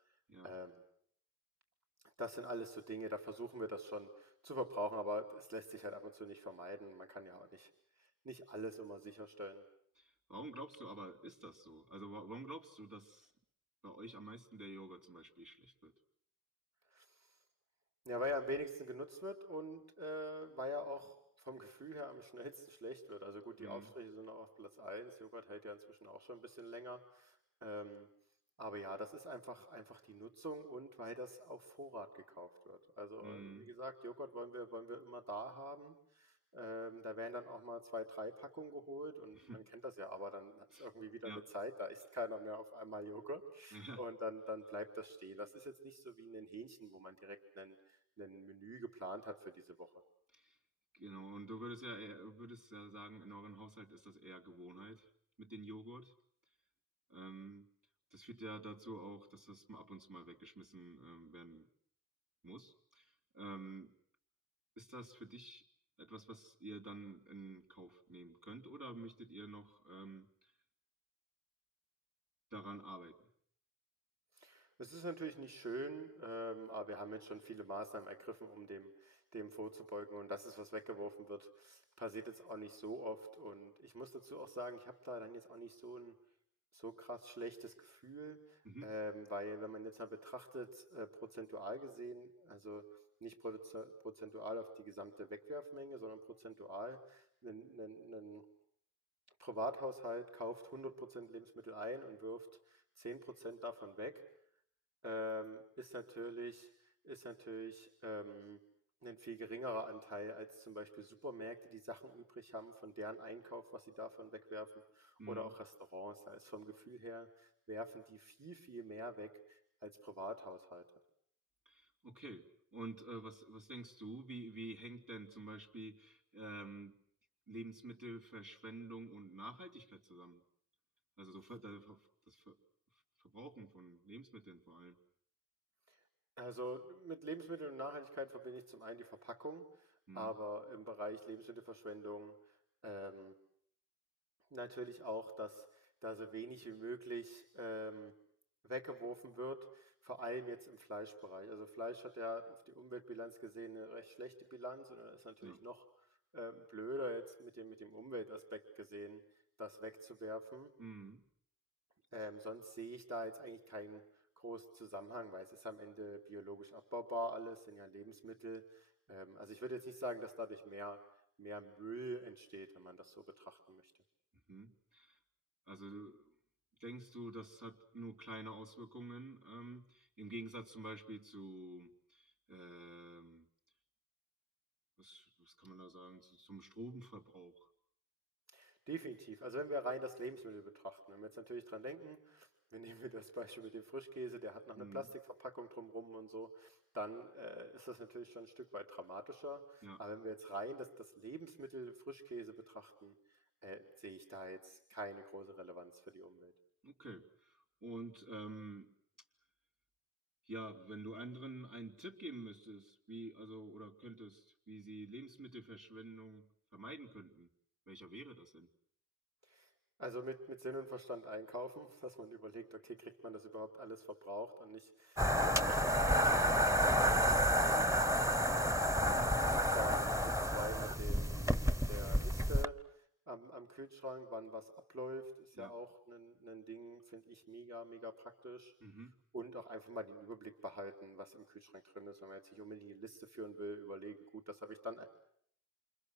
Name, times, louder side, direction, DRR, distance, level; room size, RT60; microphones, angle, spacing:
voice 1, 0.4-0.8 2.0-7.7 8.0-9.6 16.9-17.3 18.1-28.1 28.6-49.9 74.4-86.1 86.7-92.8 93.2-98.4 99.4-104.2 105.0-108.6 109.0-120.9 135.9-136.0 136.4-142.6 142.8-143.3 144.5-148.1 148.6-155.8 156.3-159.2 159.6-160.7 162.1-164.0 164.4-171.0 171.4-173.8 188.5-203.1 203.6-206.5 219.4-219.7 220.0-228.9 229.7-238.7 239.3-245.1, equal, 55° right, 2 dB, 3.0 m, -46 dB
voice 2, 10.0-13.3 13.8-15.9 23.6-23.9 33.2-33.7 39.3-39.7 40.7-40.9 41.2-41.5 43.7-44.0 50.3-50.6 50.9-55.1 55.4-56.1 57.1-57.7 58.1-61.7 62.4-63.9 64.8-65.6 66.0-70.5 72.5-73.3 88.6-88.9 115.2-115.5 121.7-127.0 127.5-130.4 131.2-132.6 133.2-135.0 140.1-140.3 155.4-155.6 160.8-161.2 174.5-175.2 175.7-176.3 176.8-183.5 185.0-187.7 194.8-195.1 199.8-200.0 206.8-208.9 210.5-217.5 217.9-218.7 226.9-227.4 229.0-229.4 235.6-235.7 238.8-239.2, right 2 dB, 70° right, 0 dB, 3.6 m, -50 dB
sound 1, 225.2-232.7, equal, 10° right, 1.2 m, -30 dB
29.5 x 27.5 x 6.6 m, 0.65 s
wide cardioid pair, 45°, 33 cm